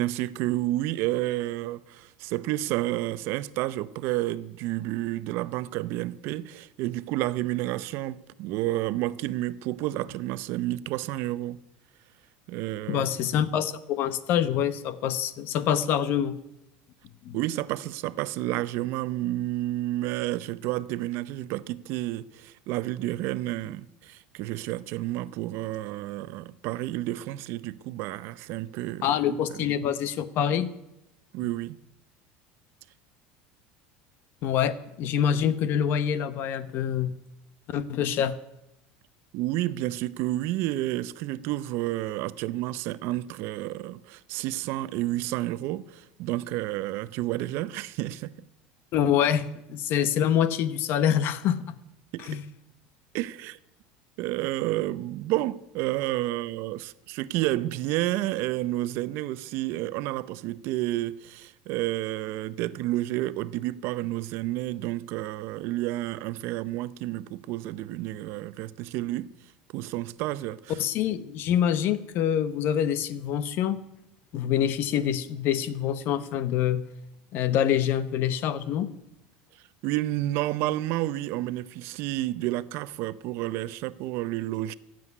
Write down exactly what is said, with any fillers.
Ainsi que oui, euh, c'est plus un, c'est un stage auprès du, de la banque B N P. Et du coup, la rémunération, euh, moi, qu'il me propose actuellement, c'est mille trois cents euros. Euh, Bah, c'est sympa ça pour un stage, ouais, ça passe, ça passe largement. oui, ça passe, ça passe largement, mais je dois déménager, je dois quitter la ville de Rennes euh, que je suis actuellement pour euh, Paris-Île-de-France. Et du coup, bah, c'est un peu... Ah, le poste, il est basé sur Paris? Oui, oui. Ouais, j'imagine que le loyer là-bas est un peu, un peu cher. Oui, bien sûr que oui. Et ce que je trouve euh, actuellement, c'est entre euh, six cents et huit cents euros. Donc, euh, tu vois déjà. Ouais, c'est, c'est la moitié du salaire là. Euh, bon, euh, ce qui est bien, euh, nos aînés aussi, euh, on a la possibilité euh, d'être logés au début par nos aînés. Donc, euh, il y a un frère à moi qui me propose de venir euh, rester chez lui pour son stage. Aussi, j'imagine que vous avez des subventions, vous bénéficiez des, su- des subventions afin de, euh, d'alléger un peu les charges, non? Oui, normalement, oui, on bénéficie de la C A F pour les chats, pour le logement.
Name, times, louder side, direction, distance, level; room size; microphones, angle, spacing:
voice 1, 0.0-11.6 12.5-13.1 17.3-29.6 31.3-31.8 39.3-48.3 52.1-52.4 53.1-53.6 54.2-69.3 69.7-70.8 79.8-84.7, right 16 dB, 60° right, 0.6 m, -30 dB
voice 2, 12.9-16.4 17.2-17.3 29.0-30.7 34.4-37.1 37.7-38.3 48.9-51.8 52.2-52.4 70.8-73.8 74.3-76.8 77.3-78.9, left 9 dB, 50° left, 1.0 m, -26 dB
15.5 x 7.8 x 9.6 m
supercardioid pair, 135°, 5 cm